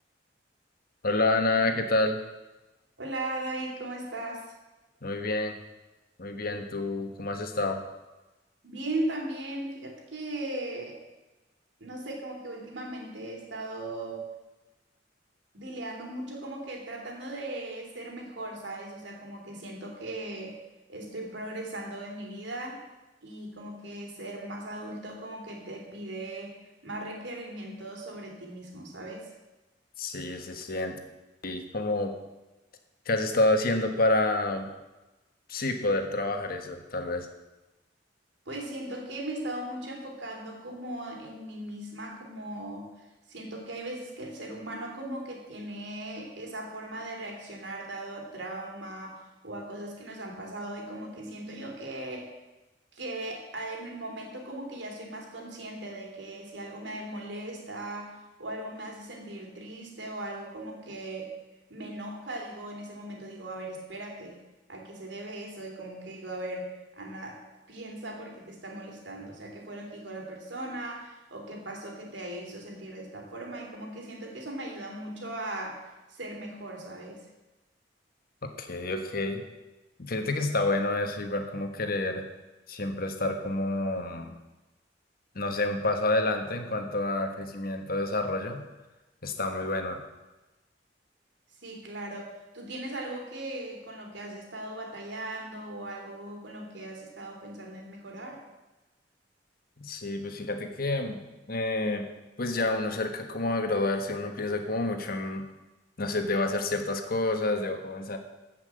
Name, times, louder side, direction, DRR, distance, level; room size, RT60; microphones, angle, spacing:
voice 1, 1.0-2.2 5.0-5.6 6.2-7.8 30.0-31.0 31.4-32.1 33.0-34.7 35.5-37.3 78.4-79.4 80.0-82.2 82.7-84.3 85.3-88.6 89.2-90.0 99.8-102.1 102.4-105.4 106.0-108.2, left 2 dB, 55° left, 5 dB, 1.4 m, -28 dB
voice 2, 3.0-4.5 8.6-11.0 11.8-14.3 15.5-20.6 20.9-22.8 23.2-26.6 26.8-29.3 38.4-42.9 43.3-52.3 52.9-61.3 61.7-64.4 64.7-67.4 67.7-75.8 76.1-77.2 91.6-98.4, right 1 dB, 75° right, 1 dB, 3.2 m, -38 dB
14.5 x 5.9 x 7.7 m, 1.1 s
head